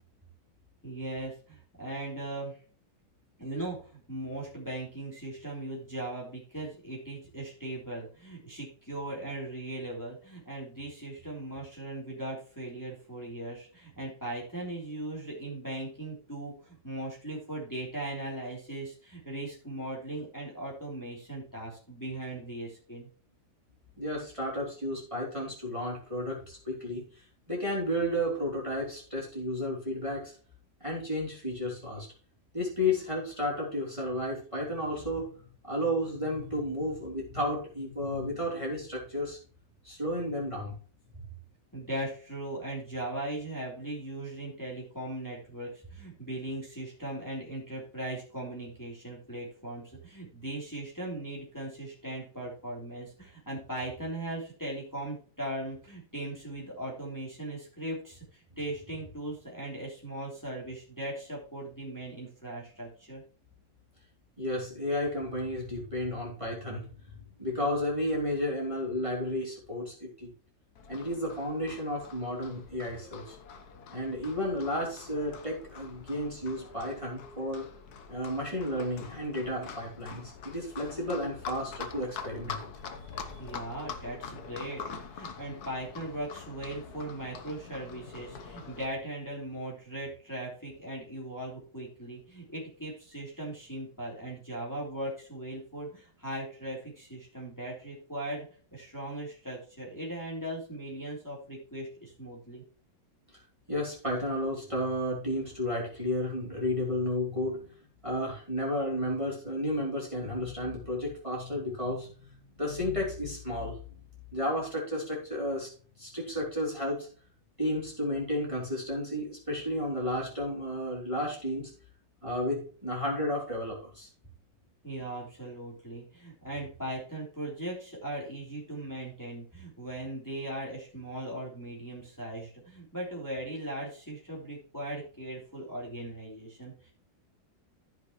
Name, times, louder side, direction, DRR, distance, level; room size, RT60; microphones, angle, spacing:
voice 1, 0.8-2.6 3.4-23.1 41.7-63.2 83.0-98.4 98.7-102.6 124.8-136.9, right 1 dB, 10° left, -4 dB, 3.2 m, -39 dB
voice 2, 24.0-27.0 27.5-30.3 30.8-32.1 32.5-35.3 35.6-39.4 39.8-40.7 64.4-66.8 67.4-70.3 70.9-73.4 73.9-77.7 78.1-82.6 103.7-107.7 108.0-113.8 114.3-115.7 116.0-117.1 117.6-121.7 122.2-124.1, left 1 dB, 15° right, -3 dB, 3.3 m, -32 dB
Livestock farm animals working animals, 70.8-88.9, left 6 dB, 60° left, 1.4 m, -45 dB
14.5 x 6.1 x 3.1 m, 0.41 s
omnidirectional pair, 2.1 m